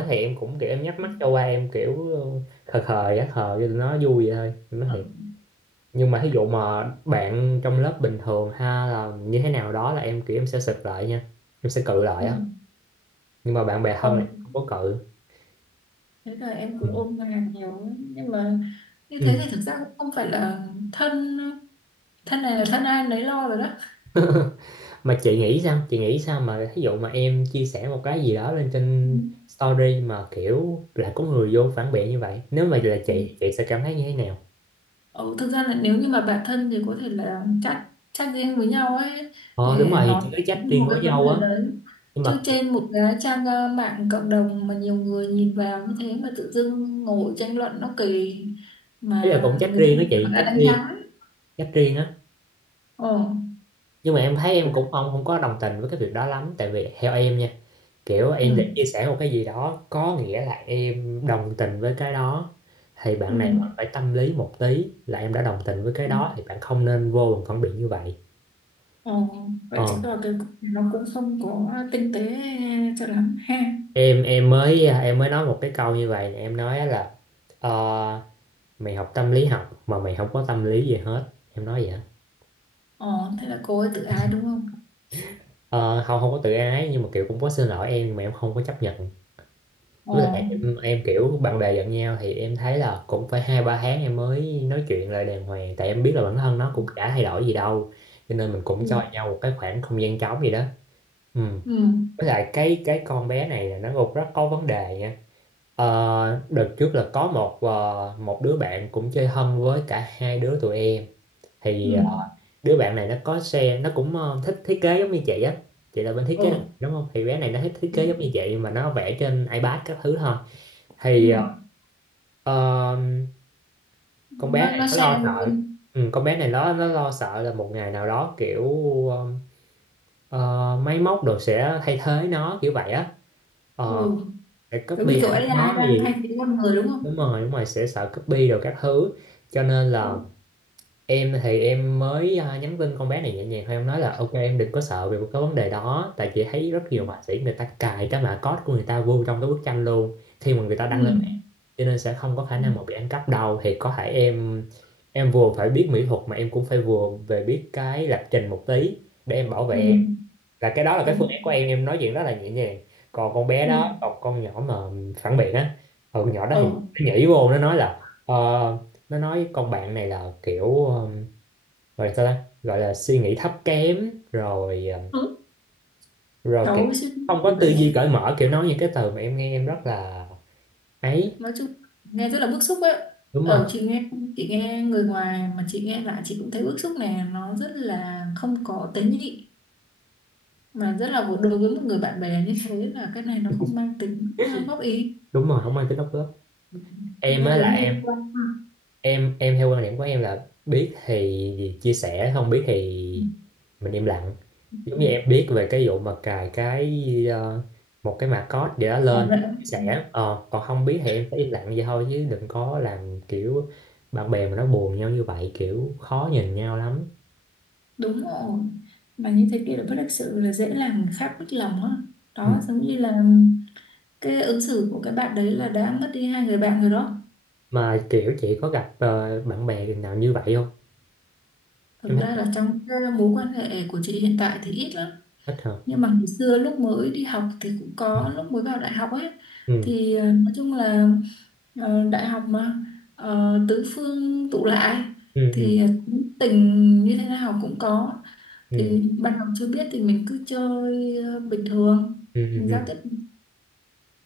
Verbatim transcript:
Thì em cũng, kiểu, em nhắm mắt cho qua em, kiểu, ơ, khờ khờ vậy á, khờ cho tụi nó vui vậy thôi, em nói thiệt. Nhưng mà thí dụ mà bạn trong lớp bình thường ha, là như thế nào đó là em, kiểu, em sẽ xịt lại nha, em sẽ cự lại á. Ừm. Nhưng mà bạn bè thân thì Ồ, không có cự. thế là em cứ Ừm. ôm hàng nhiều ấy. Nhưng mà như thế Ừm. thì thực ra cũng không phải là thân thân này là thân ai nấy lo rồi đó. Mà chị nghĩ sao? Chị nghĩ sao mà thí dụ mà em chia sẻ một cái gì đó lên trên Ừm. story mà, kiểu, lại có người vô phản biện như vậy? Nếu mà là chị, Ừm. chị sẽ cảm thấy như thế nào? Ừ, thực ra là nếu như mà bạn thân thì có thể là chat chat riêng với nhau ấy, Ờ, đúng để rồi, thì nói chị có chat riêng một với cái vấn nhau đề á, đấy. nhưng Chứ mà trên một cái trang ờ, mạng cộng đồng mà nhiều người nhìn vào như thế mà tự dưng ngồi tranh luận nó kỳ, ý là mà cũng chat người riêng á ta chị, đã chat đánh giá riêng, ấy. chat riêng á. Ờ. Nhưng mà em thấy em cũng không không có đồng tình với cái việc đó lắm, tại vì theo em nha, kiểu em để chia Ừm. sẻ một cái gì đó có nghĩa là em đồng tình với cái đó, thì bạn này Ừm. phải tâm lý một tí là em đã đồng tình với cái đó, thì Ừm. bạn không nên vô bằng phản biện như vậy. Ờ, vậy chứng Ờ, tỏ cái nó cũng không có tinh tế cho lắm ha. em em mới em mới nói một cái câu như vậy nè, em nói á là ờ, mày học tâm lý học mà mày không có tâm lý gì hết, em nói vậy á. Ờ, thế là cô ấy tự ái đúng không? Ờ, không không có tự ái, nhưng mà kiểu cũng có xin lỗi em, nhưng mà em không có chấp nhận. Ờ. Với lại em, em kiểu bạn bè giận nhau thì em thấy là cũng phải hai ba tháng em mới nói chuyện lại đàng hoàng, tại em biết là bản thân nó cũng chả thay đổi gì đâu, cho nên mình cũng cho Ừ. nhau một cái khoảng không gian trống gì đó. Ừ. Ừ. Với lại cái cái con bé này là nó cũng rất có vấn đề nha. Ờ, đợt trước là có một ờ, một đứa bạn cũng chơi thân với cả hai đứa tụi em, thì ờ, Ừ. đứa bạn này nó có share, nó cũng ờ, thích thiết kế giống như chị á, chị là bên thiết kế Ừ. đúng không, thì bé này nó thích thiết kế giống như chị mà nó vẽ trên iPad các thứ thôi, Ừ. thì ờ, ờ, con bé nó này nó nó lo share sợ. lên. Ừ, con bé này nó nó lo sợ là một ngày nào đó kiểu ờ, ờ, máy móc đồ sẽ thay thế nó kiểu vậy á. Ờ, Ừ, để giống như copy kiểu ảnh a i của nó đang thay gì. thế con người đúng không? Đúng rồi, đúng rồi, sẽ sợ copy đồ các thứ, cho nên là Ừ. em thì em mới à, nhắn tin con bé này nhẹ nhàng thôi, em nói là ok em đừng có sợ về cái vấn đề đó, tại chị thấy rất nhiều họa sĩ người ta cài cái mã code của người ta vô trong cái bức tranh luôn khi mà người ta đăng lên mạng, Ừ. cho nên sẽ không có khả năng mà bị ăn cắp đâu, thì có thể em em vừa phải biết mỹ thuật mà em cũng phải vừa về biết cái lập trình một tí để em bảo vệ Ừ. em, là cái đó là cái phương án của em em nói chuyện rất là nhẹ nhàng. Còn con bé đó, Ừ. còn con nhỏ mà phản biện á, ừ, con nhỏ đó thì nó Ừ. nhảy vô nó nói là ờ, nó nói con bạn này là kiểu um, gọi là sao ta, gọi là suy nghĩ thấp kém rồi um, Ừ. rồi kiểu Cháu chứ không có kiểu tư đấy. duy cởi mở, kiểu nói những cái từ mà em nghe em rất là ấy. Nói chung nghe rất là bức xúc ấy. Đúng rồi. Ở chị nghe chị nghe người ngoài mà chị nghe lại chị cũng thấy bức xúc này, nó rất là không có tế nhị, mà rất là đối với một người bạn bè như thế là cái này nó không mang tính ờ, góp ý. Đúng rồi, không mang tính đốc lớp. Em Nghe á là giống như em quan. em em theo quan điểm của em là biết thì chia sẻ, không biết Ừ. thì mình im lặng. Giống như em biết về cái vụ mà cài cái ờ, một cái mã code gì đó Bảo lên vệ. chia sẻ, ờ, còn không biết thì em phải im lặng vậy thôi, chứ đừng có làm kiểu bạn bè mà nó buồn nhau như vậy, kiểu khó nhìn nhau lắm. Đúng rồi, mà như thế kia là bất lịch sự là dễ làm người khác mất lòng á. Ừ. Đó giống như là cái ứng xử của cái bạn đấy là đã mất đi hai người bạn rồi đó. Mà kiểu chị có gặp ờ, bạn bè nào như vậy không? Thực Em thấy ra là trong cái mối quan hệ của chị hiện tại thì ít lắm, ít hả? nhưng mà ngày xưa lúc mới đi học thì cũng Ừ. có, lúc mới vào đại học ấy Ừ. thì ờ, nói chung là ờ, đại học mà ờ, tứ phương tụ lại Ừ. Ừ. thì tính tình như thế nào cũng có. Ừ. Thì ban đầu chưa biết thì mình cứ chơi ờ, bình thường, Ừ. Ừ. mình giao Ừ. tiếp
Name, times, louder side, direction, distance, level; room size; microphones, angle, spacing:
voice 1, 0.0-5.0 5.9-11.2 11.6-12.4 13.4-14.2 14.5-15.0 16.8-17.0 19.2-19.5 24.1-29.2 29.6-34.4 39.6-41.4 42.2-42.4 49.2-50.8 51.6-52.1 54.0-57.5 58.1-62.5 63.0-66.3 66.6-68.1 69.8-70.0 74.0-77.1 77.6-78.2 78.8-81.3 81.5-82.0 84.1-84.3 85.1-85.4 85.7-89.1 90.1-100.7 101.3-101.6 102.2-105.2 105.8-111.1 111.6-112.2 112.6-115.6 115.9-121.5 122.5-123.3 124.4-125.5 125.9-129.4 130.3-133.1 133.8-134.1 134.7-136.1 137.0-140.2 141.1-150.1 150.4-151.1 151.8-154.7 155.1-159.0 159.3-160.0 160.6-162.8 163.1-165.7 166.1-168.8 169.1-171.3 172.0-175.1 176.4-176.9 177.3-180.3 181.0-181.3 183.3-183.7 194.4-194.7 195.3-196.3 197.2-198.0 199.0-203.2 203.8-204.4 204.9-207.6 208.0-209.3 209.7-213.9 214.1-217.1 222.4-222.6 227.7-230.7 232.1-232.2 235.5-235.8 238.2-238.3 239.7-239.9 245.4-245.8 248.7-249.0 252.3-252.8, right 1 dB, 20° right, 0.7 m, -22 dB
voice 2, 4.9-5.3 12.2-12.5 14.0-14.2 16.3-18.9 19.1-21.6 22.3-23.9 29.0-29.3 33.1-33.2 35.1-37.8 38.1-40.2 40.5-41.7 42.3-48.6 49.0-51.0 53.0-53.5 58.4-58.6 63.3-63.6 66.0-66.3 69.0-73.9 83.0-84.7 85.1-85.2 90.1-90.6 98.8-99.0 101.7-102.0 111.8-112.3 116.4-116.6 117.9-118.0 121.2-121.4 124.3-125.7 133.9-134.4 135.0-137.1 140.0-140.2 146.9-147.0 150.9-151.3 152.6-152.7 159.7-160.2 161.1-161.3 163.6-164.0 166.5-166.8 175.1-175.3 176.6-177.8 181.4-181.7 182.0-183.1 183.5-189.4 190.7-195.1 196.7-198.6 203.1-203.3 204.9-205.1 209.1-209.9 218.0-218.8 219.2-222.1 222.4-223.6 224.2-227.2 232.0-235.1 235.9-241.4 241.8-242.9 243.2-245.1 245.6-252.2 252.6-253.2, left 2 dB, 25° left, 1.3 m, -23 dB
11.5 x 4.6 x 4.3 m
head